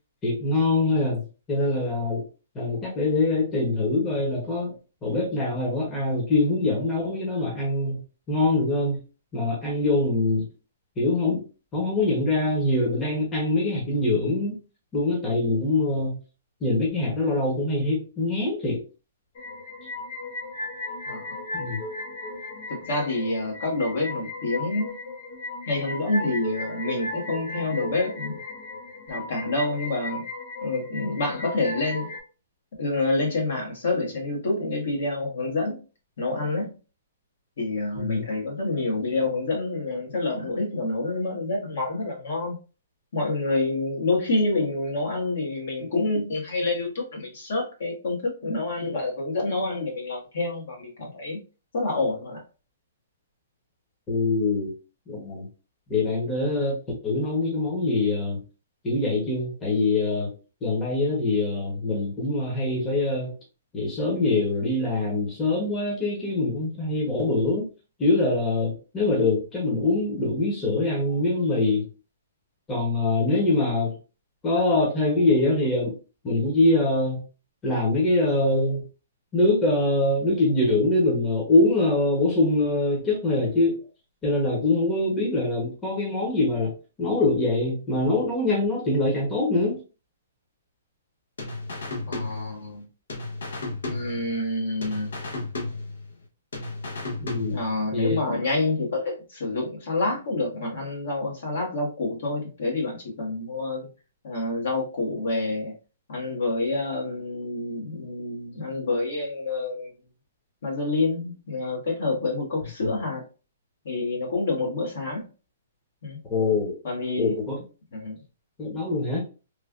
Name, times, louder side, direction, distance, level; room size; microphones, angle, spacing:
voice 1, 0.2-1.2 1.5-2.2 2.5-4.7 5.0-8.0 8.3-9.0 9.3-10.4 11.0-11.4 11.7-14.6 14.9-16.2 16.6-18.8 21.5-21.8 38.0-38.2 54.1-54.7 55.1-55.5 55.9-56.8 57.0-58.4 58.8-60.3 60.6-63.3 63.7-67.7 68.0-71.8 72.7-73.9 74.4-75.9 76.2-77.2 77.6-78.8 79.3-83.8 84.2-86.7 87.0-89.8 97.2-97.6 97.9-98.2 116.3-116.7 117.2-117.6 118.6-119.2, left 2 dB, 15° left, 0.9 m, -24 dB
sound 1, 19.4-32.2, left 2 dB, 50° left, 0.8 m, -36 dB
voice 2, 21.0-21.4 22.7-25.0 25.7-28.4 29.1-30.2 30.6-32.1 32.8-35.8 36.2-36.7 37.6-42.6 43.1-51.4 51.7-52.4 92.1-92.9 93.8-95.1 97.5-103.9 104.2-105.7 106.1-109.9 110.6-113.2 113.8-115.2 116.0-116.2 116.8-117.4 117.9-118.2, left 2 dB, 65° left, 1.3 m, -27 dB
sound 2, 91.4-92.8 93.1-94.5 94.8-96.2 96.5-97.9, left 2 dB, 80° left, 0.8 m, -34 dB
3.2 x 2.3 x 2.4 m
hypercardioid pair, 145°, 0 cm